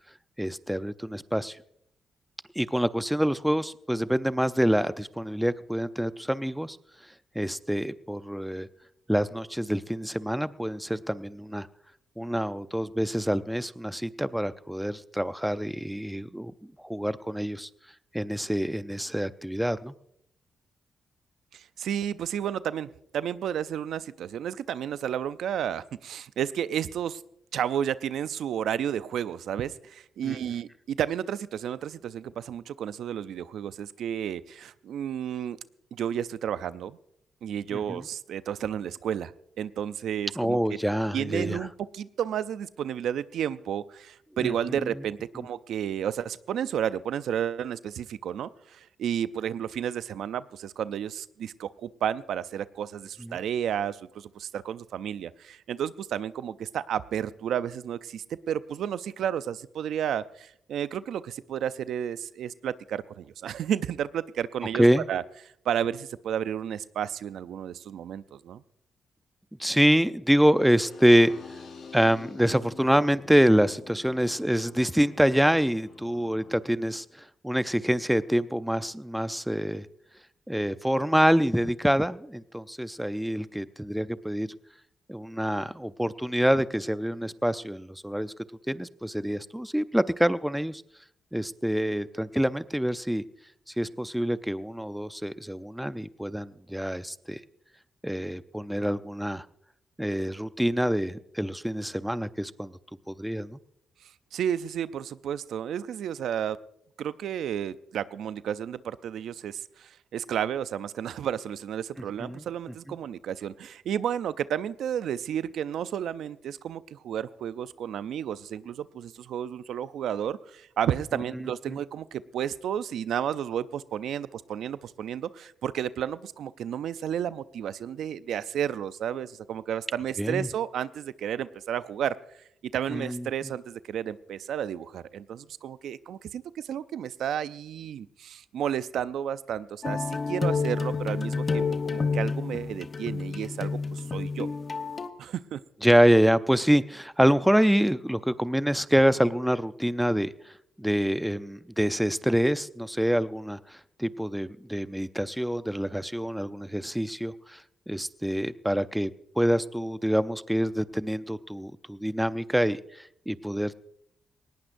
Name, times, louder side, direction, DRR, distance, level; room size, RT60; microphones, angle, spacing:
voice 1, 0.4-1.6 2.6-6.8 7.4-8.7 9.1-11.7 12.2-16.5 16.8-17.7 18.1-19.9 30.2-30.4 37.7-38.0 40.4-41.6 44.4-44.8 53.2-53.4 64.7-65.1 69.6-71.3 71.9-79.9 80.5-84.5 85.1-88.3 88.7-90.8 91.3-93.2 93.8-97.4 98.0-99.5 100.0-102.7 103.1-103.6 112.2-112.4 130.2-130.5 132.9-133.5 145.8-157.6 157.9-159.1 159.4-163.7, equal, 5° right, 14 dB, 0.5 m, -26 dB
voice 2, 21.5-27.2 27.5-35.6 35.9-37.0 37.4-39.3 39.6-40.8 41.1-65.2 65.7-68.6 104.3-106.6 107.0-132.2 132.7-144.5 145.2-145.6, right 9 dB, 80° right, 15 dB, 0.4 m, -32 dB
sound 1, 70.6-76.5, left 4 dB, 70° left, 4.2 m, -47 dB
sound 2, 139.8-145.1, left 4 dB, 40° left, 1.0 m, -29 dB
19.0 x 17.5 x 2.6 m, 0.74 s
cardioid pair, 85°, 0 cm